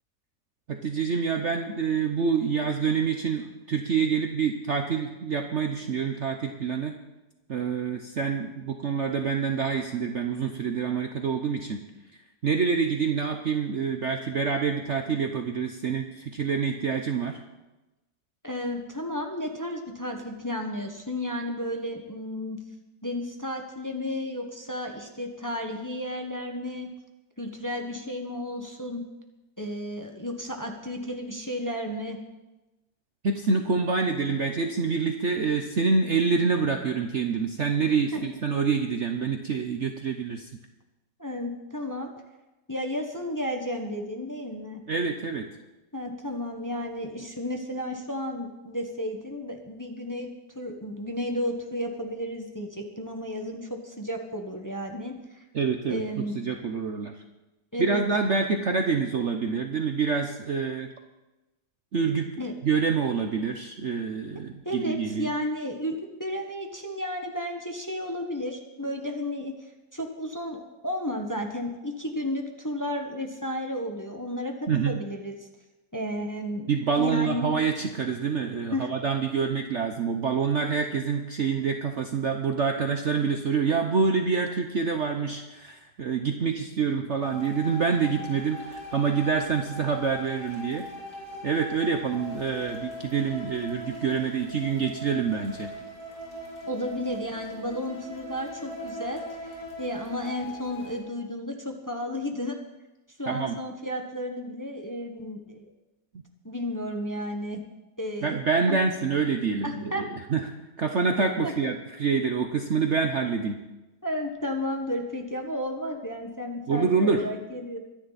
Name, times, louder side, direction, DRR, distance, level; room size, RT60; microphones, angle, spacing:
voice 1, 0.7-6.9 7.5-11.8 12.4-17.4 33.2-40.5 44.9-45.5 55.5-57.1 57.8-60.9 61.9-62.3 62.6-65.3 74.7-74.9 76.7-90.8 91.4-95.7 103.3-103.6 108.2-110.0 110.3-110.5 110.8-113.6 116.7-117.2, right 5 dB, 50° right, 4 dB, 0.9 m, -26 dB
voice 2, 18.4-22.6 23.0-26.9 27.4-29.0 29.6-32.2 38.1-38.2 41.2-42.1 42.7-44.8 45.9-50.3 50.5-55.1 55.9-56.5 57.7-58.0 62.4-62.5 64.6-69.5 69.9-75.3 75.9-76.7 77.0-77.5 78.7-78.9 96.7-102.6 103.2-105.7 106.4-107.6 108.0-108.4 108.7-108.8 109.6-110.1 111.4-111.5 114.0-117.8, left 1 dB, 10° left, 3 dB, 1.2 m, -33 dB
sound 1, 87.2-101.0, left 1 dB, 60° left, 3.4 m, -40 dB
23.5 x 10.5 x 4.2 m, 1.1 s
omnidirectional pair, 1.9 m